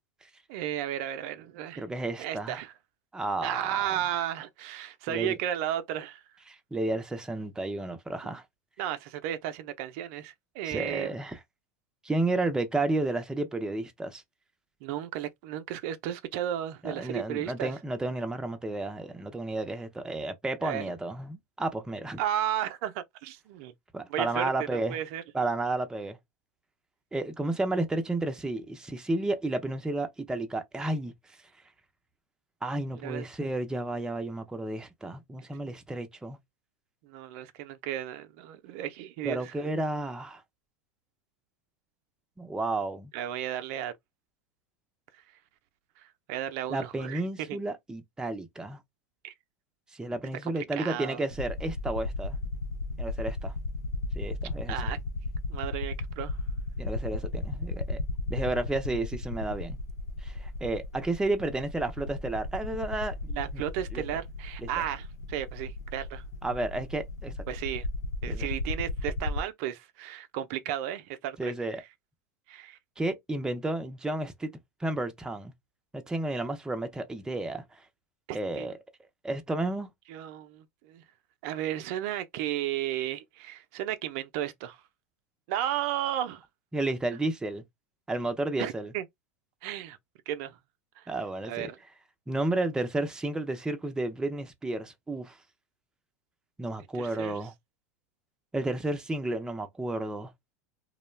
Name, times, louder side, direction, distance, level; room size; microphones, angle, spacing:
voice 1, 0.5-1.8 2.2-2.7 3.4-6.2 8.8-11.1 14.8-17.7 20.6-20.9 22.2-23.7 24.1-25.2 33.0-33.3 37.1-39.7 43.1-43.9 46.0-47.2 47.5-47.6 49.2-49.3 50.8-51.2 54.7-55.0 55.5-56.4 63.3-66.2 67.5-67.9 68.2-71.5 72.5-72.8 78.3-78.7 80.1-81.0 81.4-84.8 85.5-86.4 88.6-89.0 89.6-90.0 90.3-90.6 91.0-91.1 91.5-91.8 96.9-97.4, right 11 dB, 60° right, 0.4 m, -34 dB
voice 2, 1.8-2.6 3.1-4.2 5.1-5.4 6.5-8.4 10.7-11.4 12.0-14.2 16.8-22.2 23.9-25.0 25.3-26.2 27.1-31.1 32.6-36.4 39.3-40.4 42.4-43.1 46.7-48.8 49.9-52.4 53.0-53.5 54.2-54.8 56.8-58.0 58.3-59.8 60.2-63.2 63.5-63.6 63.9-64.1 64.6-64.7 66.4-67.3 68.3-68.5 71.4-71.8 73.0-74.5 74.8-75.5 75.9-77.8 78.3-78.8 79.2-79.9 86.7-87.6 88.1-88.9 91.1-91.7 92.3-95.4 96.6-97.5 98.5-100.3, right 2 dB, 10° right, 0.5 m, -32 dB
sound 1, 51.3-69.4, left 3 dB, 90° left, 0.5 m, -35 dB
2.3 x 2.1 x 3.1 m
hypercardioid pair, 105°, 8 cm